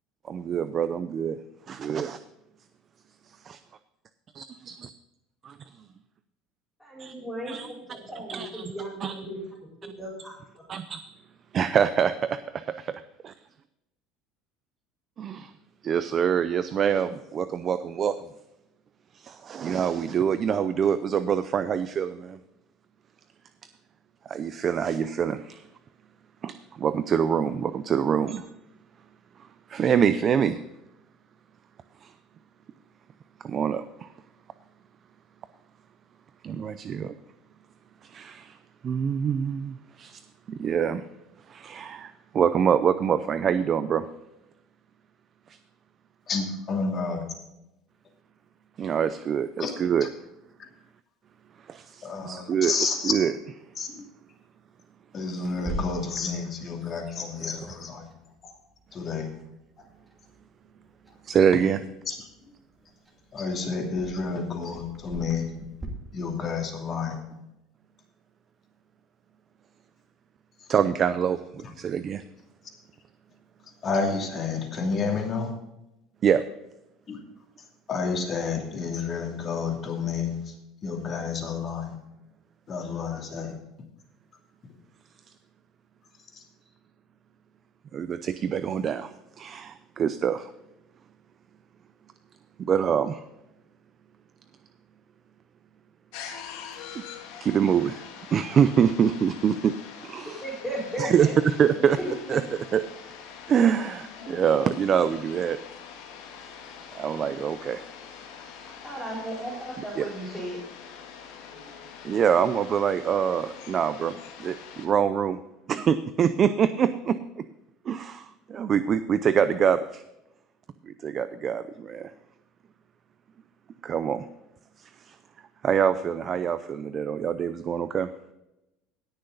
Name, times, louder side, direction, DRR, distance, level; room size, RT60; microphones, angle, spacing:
voice 1, 0.3-1.4 1.7-2.2 3.4-3.6 4.4-4.9 7.0-7.1 7.5-7.7 8.3-8.6 9.0-9.1 10.7-11.0 11.5-12.6 13.2-13.3 15.2-15.5 15.8-18.3 19.1-22.4 24.3-25.6 26.4-28.5 29.7-30.6 32.0-32.1 33.4-34.1 36.4-37.1 38.0-38.6 38.8-40.2 40.5-41.0 41.5-44.1 45.5-45.6 48.8-50.1 51.7-52.7 53.0-53.3 61.2-61.8 70.7-72.2 76.2-76.4 87.9-90.5 92.6-93.2 96.9-97.0 97.4-99.7 100.0-100.4 101.0-101.3 101.6-102.0 102.3-102.4 102.7-102.8 103.5-105.6 106.9-107.8 110.0-110.1 112.0-115.4 115.7-117.4 117.9-120.0 120.8-122.1 123.8-124.3 124.8-125.1 125.6-128.1, right 8 dB, 35° right, 12 dB, 0.5 m, -25 dB
voice 2, 6.8-10.4 100.4-101.3 102.0-102.4 108.6-110.6, right 1 dB, 5° left, -3 dB, 4.4 m, -35 dB
voice 3, 46.3-47.2 49.6-50.1 52.0-53.2 53.8-54.0 55.1-58.1 58.4-58.5 58.9-59.3 62.1-62.2 63.3-65.5 66.1-67.2 71.6-71.7 73.8-75.5 77.1-77.2 77.9-80.5 80.8-82.0 82.7-83.5 86.3-86.4, left 4 dB, 35° left, 1 dB, 2.6 m, -30 dB
Clock, 55.4-65.9, right 1 dB, 10° right, 2.5 m, -44 dB
sound 1, 96.1-114.9, left 7 dB, 80° left, 2.6 m, -44 dB
17.5 x 6.6 x 3.9 m, 0.92 s
cardioid pair, 130°, 0 cm